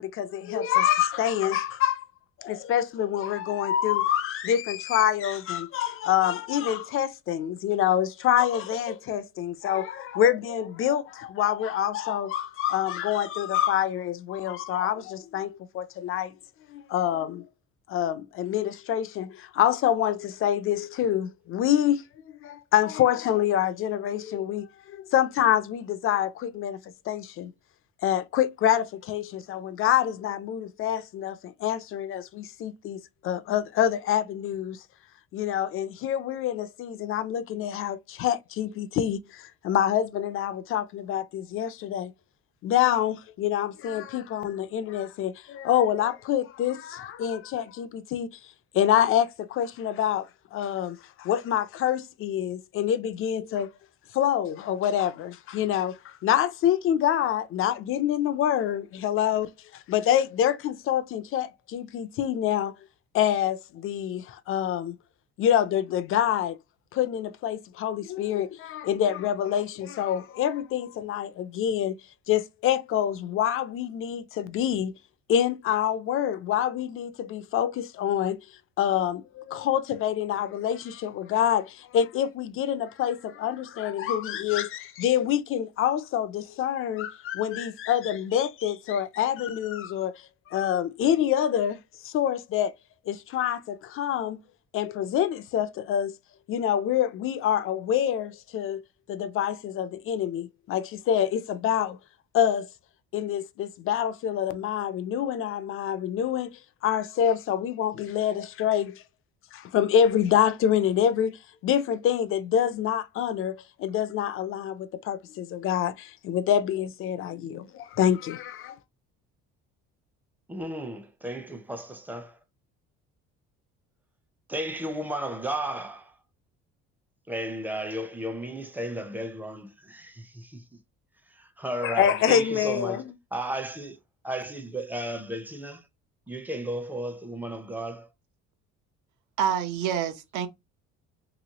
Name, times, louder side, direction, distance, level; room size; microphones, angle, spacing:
voice 1, 0.0-2.0 2.4-16.3 16.7-17.4 17.9-22.0 22.4-27.5 28.0-34.8 35.3-42.1 42.6-48.3 48.7-53.7 54.1-62.8 63.1-65.0 65.4-66.6 66.9-72.0 72.3-74.9 75.3-78.4 78.8-90.1 90.5-91.8 92.0-92.7 93.1-94.4 94.7-96.2 96.5-98.8 99.1-102.0 102.3-102.7 103.1-109.0 109.5-118.7 131.8-133.1, left 10 dB, 45° left, 0.4 m, -26 dB
voice 2, 120.5-122.4 124.5-126.1 127.3-130.6 131.3-133.0 133.3-134.0 134.2-135.9 136.3-138.1, right 1 dB, 5° right, 0.5 m, -34 dB
voice 3, 139.4-140.5, right 8 dB, 75° right, 0.9 m, -27 dB
3.0 x 3.0 x 2.8 m
cardioid pair, 145°, 30 cm